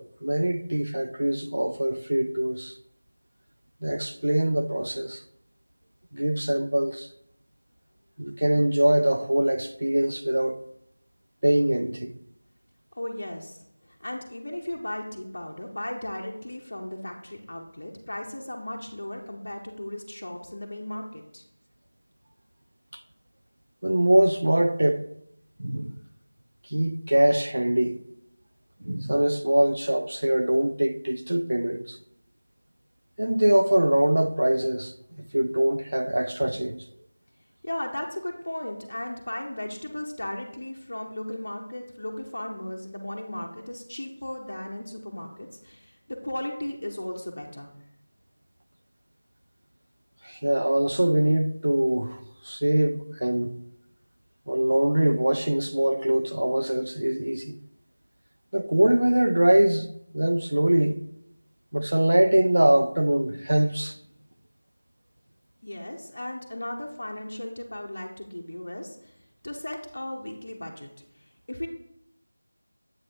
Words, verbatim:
Many tea factories offer free tours. They explain the process, give samples. You can enjoy the whole experience without paying anything. Oh, yes. And even if you buy tea powder, buy directly from the factory outlet, prices are much lower compared to tourist shops in the main market. One more smart tip, keep cash handy. Some small shops here don't take digital payments and they offer round-up prices if you don't have extra change. Yeah, that's a good point. And buying vegetables directly from local markets, local farmers in the morning market is cheaper than in supermarkets. The quality is also better. Yeah, also we need to save and on laundry washing small clothes ourselves is easy. The cold weather dries them slowly, but sunlight in the afternoon helps. Yes, and another financial tip I would like to give you is to set a weekly budget. If it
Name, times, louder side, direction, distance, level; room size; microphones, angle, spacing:
voice 1, 0.0-2.8 3.8-5.2 6.1-7.1 8.2-10.6 11.4-12.2 22.9-23.0 23.8-25.1 25.6-26.0 26.7-28.0 28.8-32.0 33.2-36.8 50.2-53.6 54.5-57.6 58.5-59.9 60.1-61.0 61.7-63.9, right 1 dB, 70° right, 0.4 m, -23 dB
voice 2, 12.9-13.6 14.0-21.4 37.6-47.7 65.6-69.1 69.4-70.9 71.2-71.7, left 1 dB, 55° left, 0.7 m, -36 dB
7.4 x 4.1 x 3.3 m
figure-of-eight pair, 170°, 0 cm